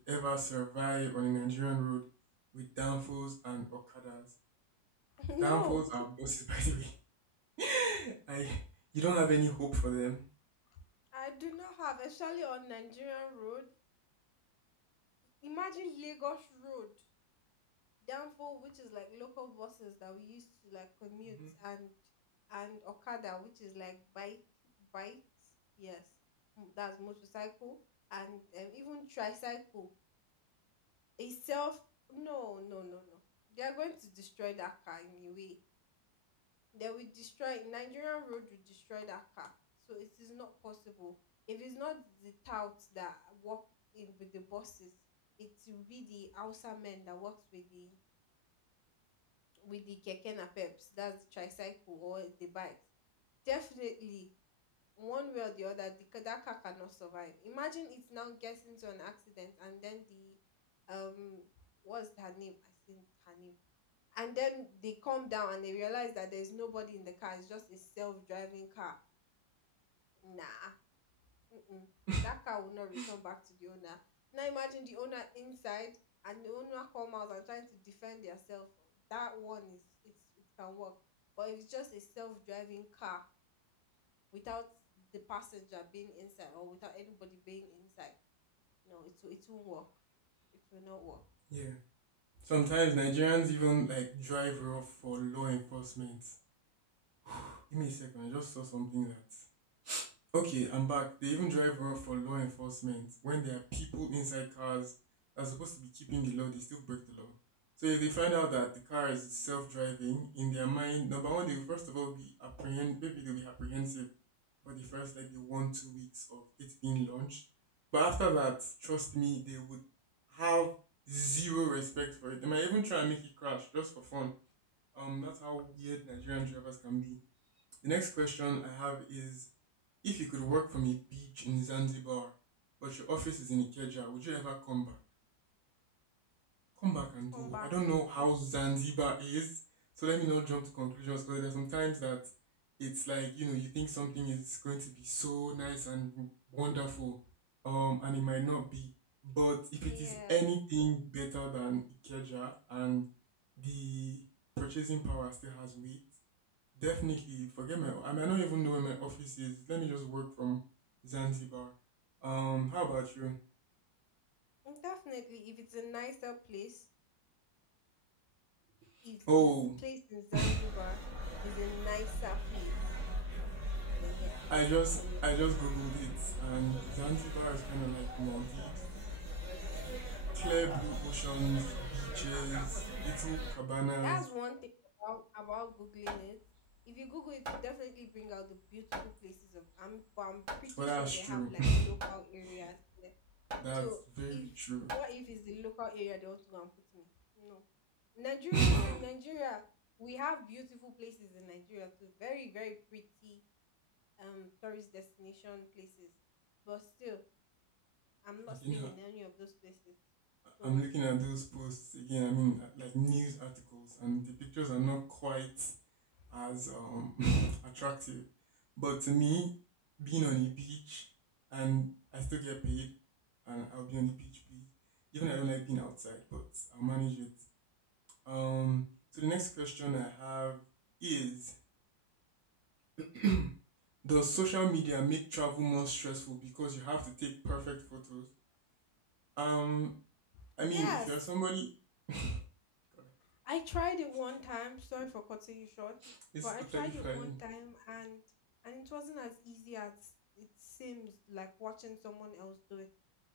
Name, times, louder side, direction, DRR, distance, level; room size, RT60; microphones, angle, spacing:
voice 1, 0.1-2.0 2.5-3.7 3.9-4.2 5.4-6.9 7.6-8.6 8.9-10.2 21.4-21.5 72.1-72.3 72.9-73.1 91.5-91.8 92.4-96.2 97.3-99.2 99.9-100.1 100.3-104.9 105.4-107.3 107.8-114.1 114.7-116.4 116.8-117.4 117.9-119.8 120.3-120.7 121.1-124.3 124.9-127.2 127.8-129.4 130.0-132.3 132.8-135.0 136.8-139.5 140.0-142.2 142.8-147.1 147.6-148.9 149.2-153.0 153.6-154.2 154.6-156.0 156.8-160.6 161.0-161.7 162.2-163.4 169.3-169.8 170.3-170.6 174.5-178.7 180.3-184.2 190.8-191.9 192.6-192.7 193.6-193.8 194.2-194.9 198.5-199.0 208.6-208.9 210.6-215.7 216.3-218.2 218.8-219.5 220.0-221.0 221.5-221.9 222.1-222.9 223.5-224.6 225.1-226.4 226.7-227.3 228.3-228.8 229.1-230.6 231.0-231.5 233.1-233.5 234.0-238.3 239.4-239.9 240.6-241.7 242.1-242.4 246.0-246.5 246.7-247.3, right 5 dB, 70° right, -1 dB, 0.7 m, -35 dB
voice 2, 5.2-5.8 11.1-13.7 15.4-16.9 18.1-21.9 22.5-24.4 24.9-25.2 25.8-26.0 26.6-27.8 28.1-29.9 31.2-31.8 32.1-33.2 33.5-35.6 36.7-39.5 39.9-41.1 41.5-43.6 43.9-44.9 45.4-48.0 49.6-52.7 53.5-54.3 55.0-60.4 60.9-61.5 61.8-62.5 62.9-63.5 64.1-68.9 70.2-70.7 71.5-71.9 72.2-74.0 74.3-75.9 76.2-78.7 79.1-79.8 80.6-80.9 81.4-83.2 84.3-84.7 85.3-88.1 88.9-89.8 90.7-91.2 137.3-137.7 149.8-150.4 164.6-166.8 169.0-169.6 169.8-171.0 171.4-172.7 174.0-174.4 174.9-175.2 184.0-184.7 185.0-186.4 186.9-193.1 193.7-194.0 194.3-194.5 194.9-197.1 197.4-197.6 198.2-199.6 200.0-203.4 204.2-206.1 206.7-207.2 208.2-209.8 210.6-210.8 240.7-241.1 243.4-245.9 246.4-248.2 248.6-249.9 250.4-252.9, left 8 dB, 80° left, 7 dB, 1.3 m, -44 dB
Soundwalk - Nyhavn Copenhagen (Denmark), 170.3-183.5, equal, 35° right, 1.4 m, -39 dB
Hammer, 185.5-195.7, equal, 85° right, 1.5 m, -47 dB
3.7 x 2.2 x 2.6 m, 0.33 s
omnidirectional pair, 2.1 m